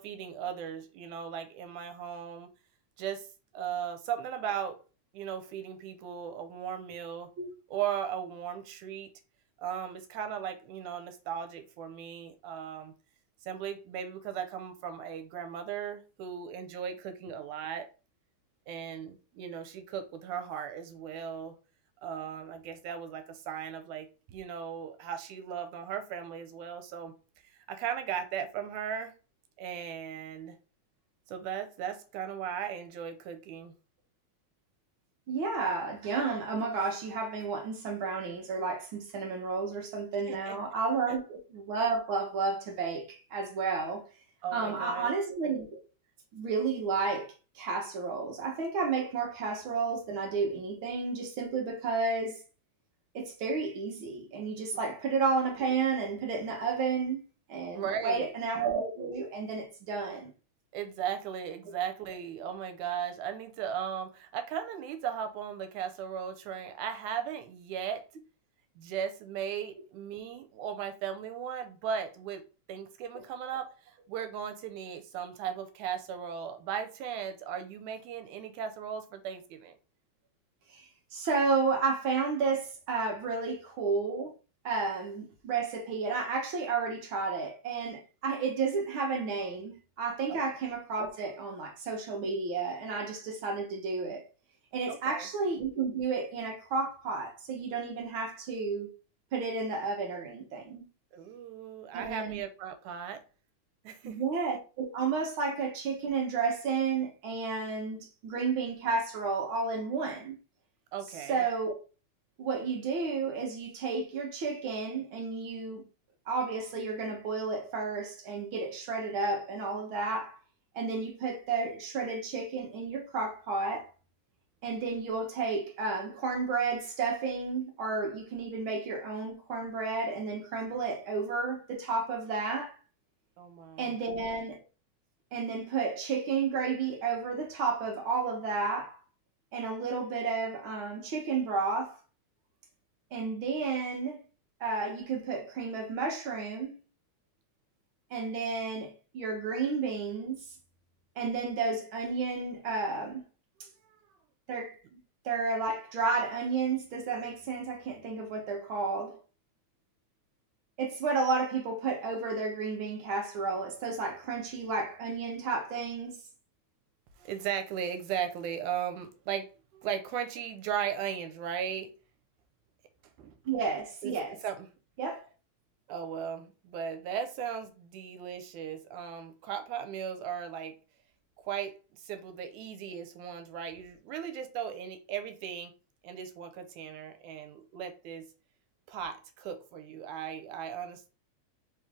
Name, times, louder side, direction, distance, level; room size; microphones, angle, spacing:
voice 1, 0.0-2.5 3.0-3.3 3.5-4.8 5.1-7.3 7.7-9.1 9.6-12.9 13.4-17.9 18.7-21.6 22.0-27.1 27.7-29.1 29.6-30.6 31.3-33.7 40.3-40.6 44.4-45.1 57.7-58.3 60.7-68.0 68.8-79.8 90.3-90.4 94.9-95.3 101.1-103.2 103.8-104.2 110.9-111.4 133.4-134.0 167.2-169.5 169.7-171.9 173.2-173.4 174.0-174.1 174.4-174.7 175.9-180.8 181.4-185.7 186.0-188.3 188.9-191.1, right 8 dB, 85° right, 2.1 m, -37 dB
voice 2, 35.3-44.0 44.5-45.8 46.3-52.4 53.1-57.2 57.5-60.3 80.7-84.3 84.6-94.3 94.7-98.9 99.3-100.8 101.9-102.4 104.0-110.4 111.3-111.7 112.4-115.8 116.3-120.4 120.7-123.9 124.6-132.8 133.8-134.6 135.3-138.9 139.5-142.0 143.1-144.2 144.6-146.7 148.1-150.4 151.2-153.2 154.5-154.8 155.2-159.2 160.8-166.2 173.4-174.4 175.0-175.3, right 4 dB, 55° right, 1.5 m, -32 dB
4.6 x 3.2 x 3.5 m
omnidirectional pair, 3.5 m